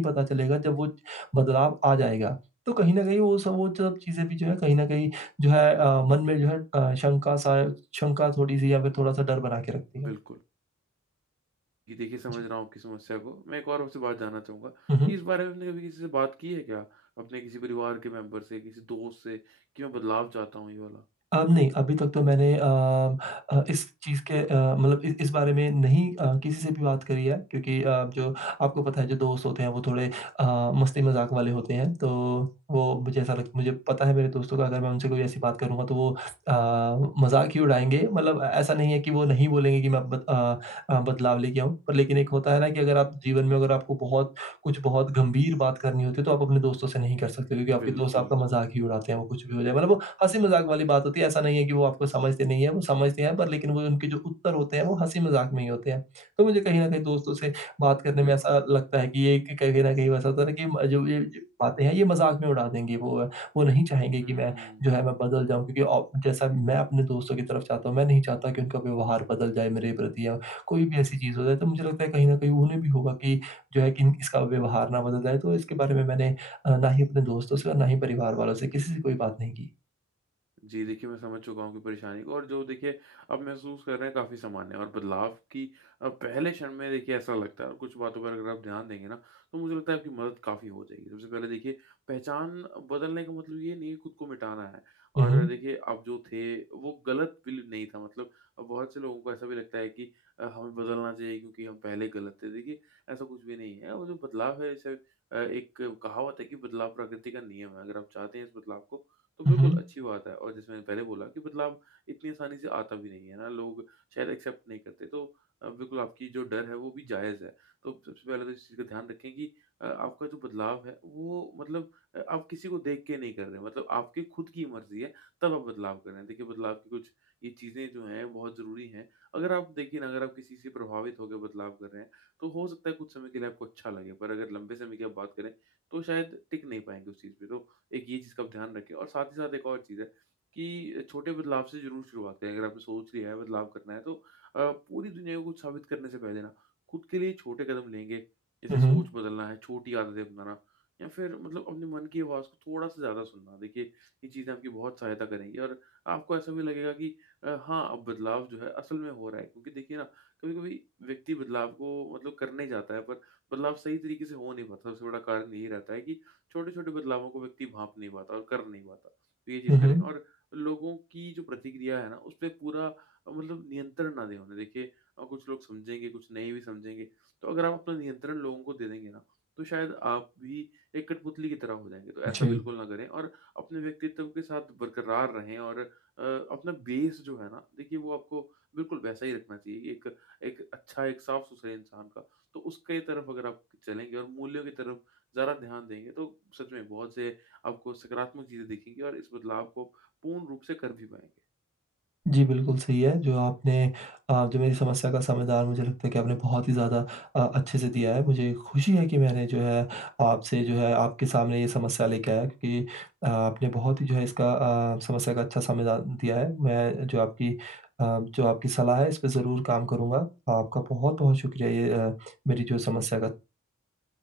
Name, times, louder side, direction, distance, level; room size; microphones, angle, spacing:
voice 1, 0.0-2.4 2.8-10.1 14.9-15.1 21.3-54.2 54.4-79.6 95.2-95.5 109.4-109.8 148.7-149.0 169.7-170.0 182.3-182.6 202.3-223.3, right 2 dB, 30° right, 1.0 m, -25 dB
voice 2, 10.0-10.4 11.9-21.0 47.7-48.3 58.1-58.4 64.2-64.8 80.6-100.1 100.4-105.0 105.3-108.8 109.4-115.3 115.6-119.5 119.8-121.9 122.1-127.0 127.4-129.0 129.3-135.5 135.9-137.6 137.9-140.1 140.5-146.5 146.9-148.2 148.6-150.6 151.0-169.0 169.5-170.2 170.5-174.9 175.2-177.1 177.4-179.2 179.6-188.4 188.7-192.1 192.5-193.5 193.8-195.0 195.3-201.2, right 4 dB, 60° right, 0.5 m, -35 dB
7.2 x 3.5 x 4.1 m
head